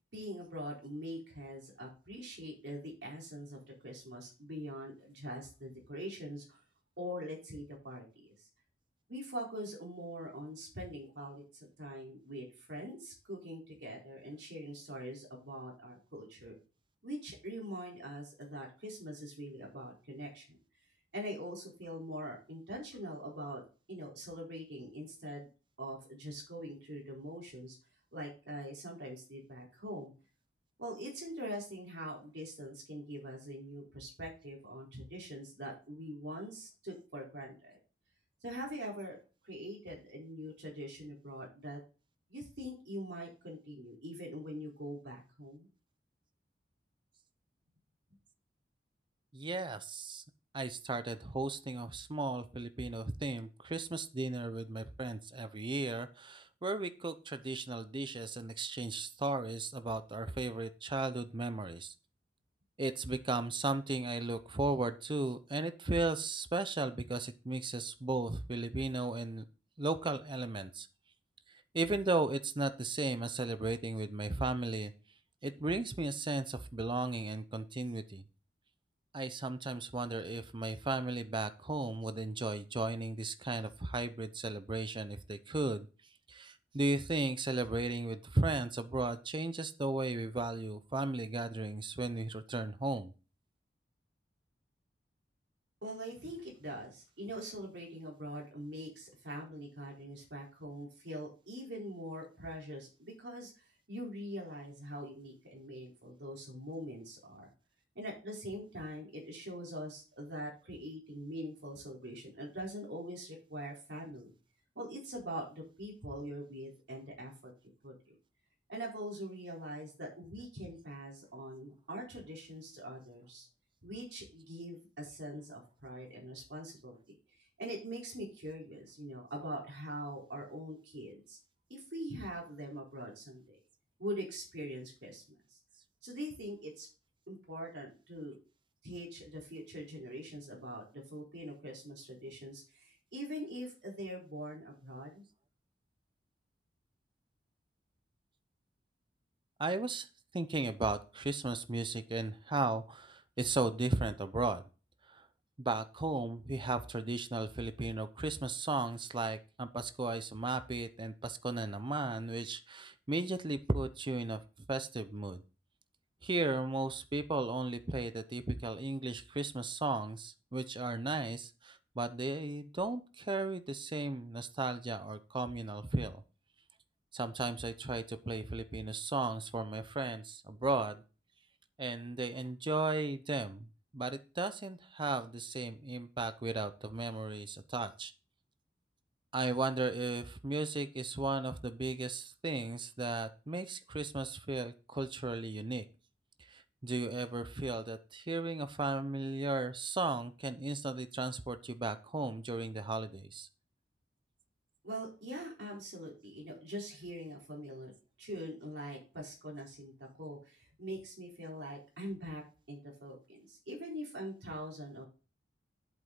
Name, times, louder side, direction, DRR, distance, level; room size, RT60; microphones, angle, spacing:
voice 1, 0.1-6.6 7.0-8.5 9.1-11.4 11.8-16.6 17.0-20.5 21.1-23.6 23.9-25.5 25.8-27.8 28.1-30.1 30.8-37.8 38.4-39.2 39.4-41.8 42.3-45.7 95.8-103.5 103.9-107.5 107.9-114.3 114.8-117.5 117.8-118.1 118.7-123.5 123.8-127.0 127.6-131.4 131.7-133.6 134.0-135.4 136.0-136.9 137.3-138.4 138.8-145.2 204.8-207.9 208.2-212.4 212.7-215.1, equal, 85° right, -1 dB, 4.2 m, -43 dB
voice 2, 49.3-50.2 50.5-61.9 62.8-69.4 69.8-70.9 71.7-74.9 75.4-78.2 79.1-85.9 86.3-93.1 149.6-150.1 150.3-154.6 155.1-155.2 155.6-164.4 164.7-165.4 166.2-176.2 177.1-181.0 181.8-183.7 183.9-188.1 189.3-195.9 196.5-203.5, right 2 dB, 30° right, 12 dB, 0.7 m, -36 dB
8.1 x 7.8 x 4.0 m, 0.33 s
head